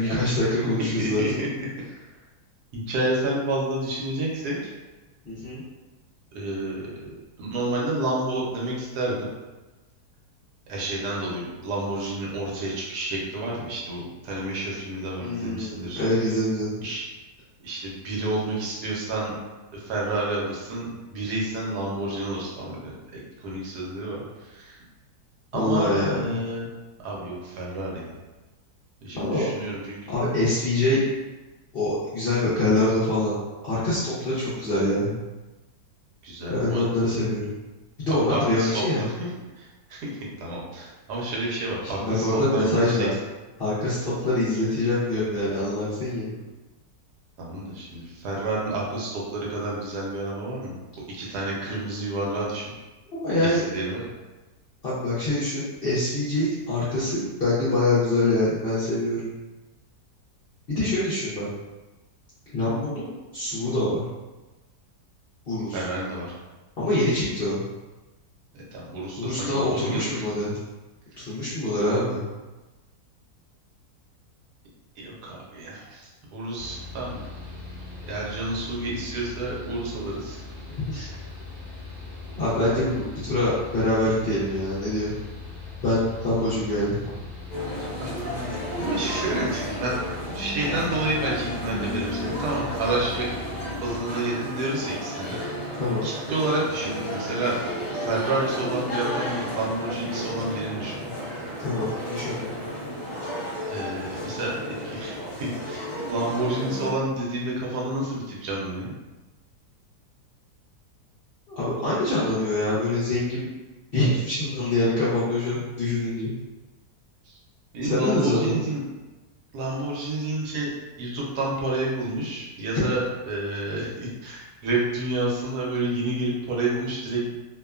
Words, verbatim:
Kaç dakika konuşması lazım? fazla düşüneceksek Hı hı. eee, normalde Lambo demek isterdim. Ya şeyden dolayı Lamborghini'nin ortaya çıkış şekli var ya işte o bir tane meşhur filmde var Hmm. izlemişsindir. Evet, izledim izledim. İş, işte biri olmak istiyorsan Ferrari alırsın, biriysen Lamborghini alırsın falan böyle ikonik sözleri var. Ama Onlar ya. eee, abi yok Ferrari. Şimdi düşünüyorum çünkü Abi S V J o güzel bakarlarda falan. Arka stopları çok güzel ya. güzel Ben ama onları seviyorum. Bir de tamam onlar arka Toyot'cu stoplar. ya. Tamam. Ama şöyle bir şey var. Şimdi Arka bak orada stoplar mesaj var. yüksek. Arka stopları izleteceğim diyorum yani anlarsın ya. Tamam da şimdi Ferrari'nin arka stopları kadar güzel bir araba var mı? O iki tane kırmızı yuvarlağı düşün. Ama yani Eskileri var. abi bak şey düşün. S V J arkası bence bayağı güzel yani. Ben seviyorum. Bir de şöyle düşün bak. Lambo'nun S U V'u da var. Urus. Ferrari'de var. Ama yeni çıktı o. E tamam Urus da Urus daha sanki onu oturmuş bir getiriyor. model. Oturmuş bir model abi. Yok abi ya. Urus tamam. Eğer canı Sugi istiyorsa Urus alırız. Abi bence bu, bu tura beraber gidelim ya. Ne diyor? Ben Lambo'cum yani. Ama işte şöyle düşün. Ben şeyden dolayı belki ikna edebilirim seni. Tamam araç ve hızlılığı yetin ya ikisini de. Tamam. Kitle olarak düşün. Mesela Ferrari'si olan bir arabanın Lamborghini'si olan birini düşün. Tamam. Şu. Ee, mesela Lamborghini'si olan dediğinde kafanda nasıl bir tip canlanıyor? Abi aynı canlanıyor ya. Böyle zengin bir canlanıyor yani kafamda şu an düşününce. Benim Senden nasıl canlanıyor? Lamborghini'nin Lamborghini'nin şey YouTube'dan parayı bulmuş ya da eee rap dünyasına böyle yeni gelip parayı bulmuş direkt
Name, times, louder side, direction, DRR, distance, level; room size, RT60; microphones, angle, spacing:
voice 1, 0.0-1.2 5.3-5.6 15.2-16.8 25.5-26.3 29.2-29.6 30.1-31.0 31.7-33.3 33.6-35.1 36.5-37.5 38.0-39.0 41.8-43.1 43.6-46.3 53.1-53.6 54.8-59.3 60.7-61.5 62.5-64.0 65.5-65.8 66.8-67.6 69.2-70.5 71.2-72.2 80.9-81.1 82.4-85.1 85.8-87.0 95.8-96.1 101.6-102.5 111.5-113.5 113.9-116.3 117.8-118.6 122.7-122.8, left 1 dB, 55° left, -11 dB, 0.6 m, -25 dB
voice 2, 0.8-1.7 2.7-4.7 6.3-9.3 10.7-16.0 16.8-17.0 17.6-19.4 19.7-24.8 25.5-26.7 27.0-28.1 29.0-30.0 36.2-36.9 38.1-39.3 39.6-43.1 47.4-50.7 51.1-52.7 53.4-54.0 65.7-66.3 68.5-70.2 75.0-77.2 78.1-80.4 80.9-81.1 88.0-88.5 88.8-90.0 90.3-93.3 93.8-95.4 96.0-97.6 97.9-101.0 103.7-104.5 104.8-108.9 117.2-117.3 117.7-118.8 119.5-120.7 121.0-127.3, right 2 dB, 75° right, -4 dB, 1.2 m, -29 dB
Mechanical fan, 76.6-94.0, left 4 dB, 55° right, 0.8 m, -40 dB
sound 1, 87.5-106.9, equal, 25° left, 0.8 m, -33 dB
2.8 x 2.2 x 2.3 m, 1.2 s
omnidirectional pair, 1.8 m